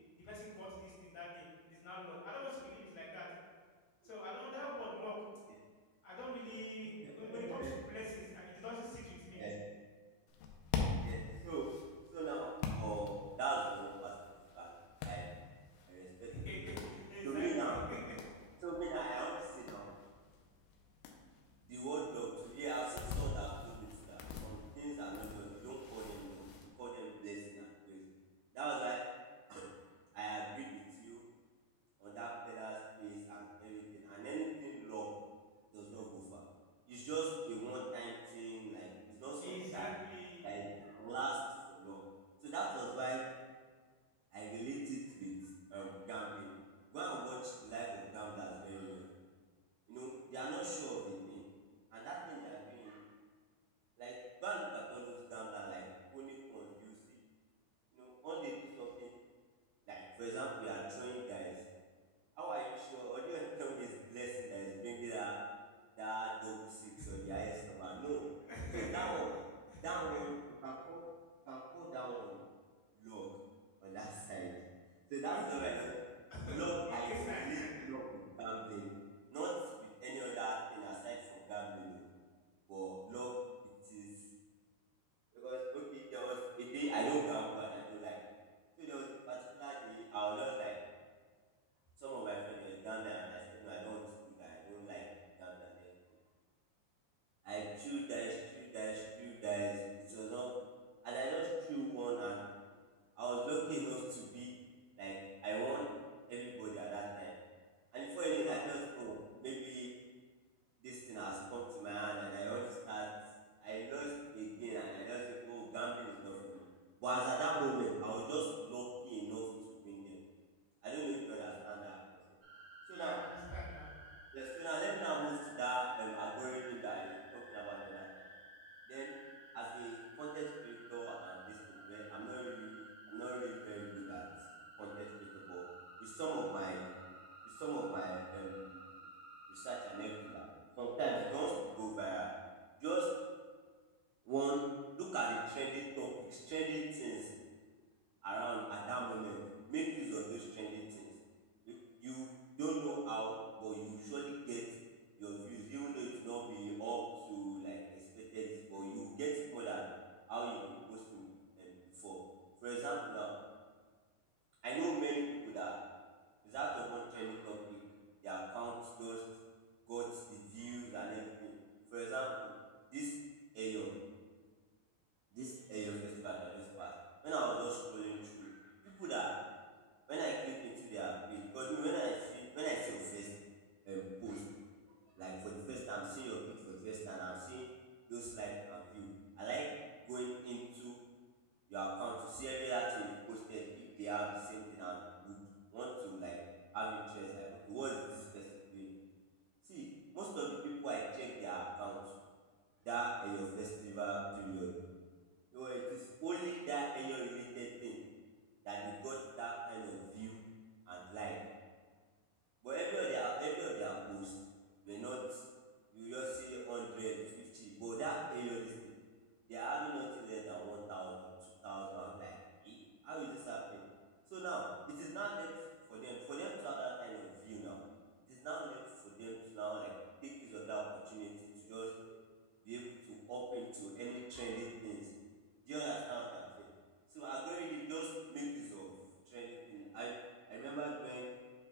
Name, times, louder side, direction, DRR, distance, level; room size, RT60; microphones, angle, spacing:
voice 1, 0.2-3.3 4.0-5.1 6.0-9.4 16.3-18.1 39.4-40.7 67.0-67.1 68.4-69.0 69.7-70.2 75.2-75.7 76.3-76.6 76.9-77.7 108.4-108.6 122.9-123.9, left 1 dB, 70° left, -6 dB, 1.5 m, -46 dB
voice 2, 6.8-7.8 9.4-9.6 11.0-11.7 12.1-14.1 14.5-14.7 15.0-15.4 15.9-16.3 16.6-16.8 17.2-17.8 18.6-19.9 21.6-26.5 26.8-28.0 28.5-29.0 29.5-29.7 30.1-31.2 32.0-35.1 35.7-36.4 36.9-39.9 40.4-41.4 41.7-42.0 42.4-43.2 44.3-46.5 46.9-49.1 49.9-51.4 51.9-53.0 54.0-55.9 56.1-57.0 58.0-59.1 59.9-61.5 62.4-65.4 66.0-68.2 68.7-69.3 69.8-70.3 70.6-71.0 71.5-72.4 73.0-73.3 73.8-74.5 75.1-76.0 76.5-78.9 79.3-82.0 82.7-83.3 83.9-84.1 85.3-88.2 88.8-90.8 92.0-95.0 95.4-95.9 97.4-99.8 100.1-100.5 101.0-102.4 103.2-104.5 105.0-105.2 105.4-105.9 106.3-107.3 107.9-109.9 110.8-113.1 113.6-116.7 117.0-119.5 119.8-120.2 120.8-122.2 122.9-123.2 124.3-128.3 128.9-129.1 129.5-134.3 134.8-135.1 135.3-135.6 136.0-136.9 137.5-138.8 139.5-140.5 140.8-142.3 142.8-143.1 144.3-144.6 145.0-147.3 148.2-149.4 149.7-151.1 151.7-154.7 155.2-159.8 160.3-161.2 161.6-161.7 162.0-162.2 162.6-163.3 164.6-165.8 166.5-167.8 168.2-169.2 169.9-171.5 171.9-172.5 172.9-173.2 173.5-173.9 175.3-176.9 177.2-179.3 180.1-183.3 183.9-184.4 185.2-187.7 188.1-189.1 189.4-189.7 190.1-191.0 191.7-195.4 195.7-196.4 196.7-198.9 199.7-199.9 200.1-202.1 202.8-204.7 205.5-208.0 208.7-210.4 210.9-211.4 212.6-214.3 214.9-215.4 215.9-218.9 219.5-222.4 222.6-223.8 224.3-225.5 225.9-227.8 228.3-229.9 230.2-231.3 231.6-231.9 232.6-235.1 235.7-236.7 237.1-238.9 239.3-240.1 240.5-241.3, right 3 dB, 90° right, -3 dB, 2.2 m, -42 dB
sound 1, 10.3-26.7, left 4 dB, 90° left, 3.1 m, -45 dB
hi-strings, 122.4-140.4, right 2 dB, 55° right, 1.3 m, -55 dB
9.0 x 5.5 x 2.3 m, 1.5 s
omnidirectional pair, 5.4 m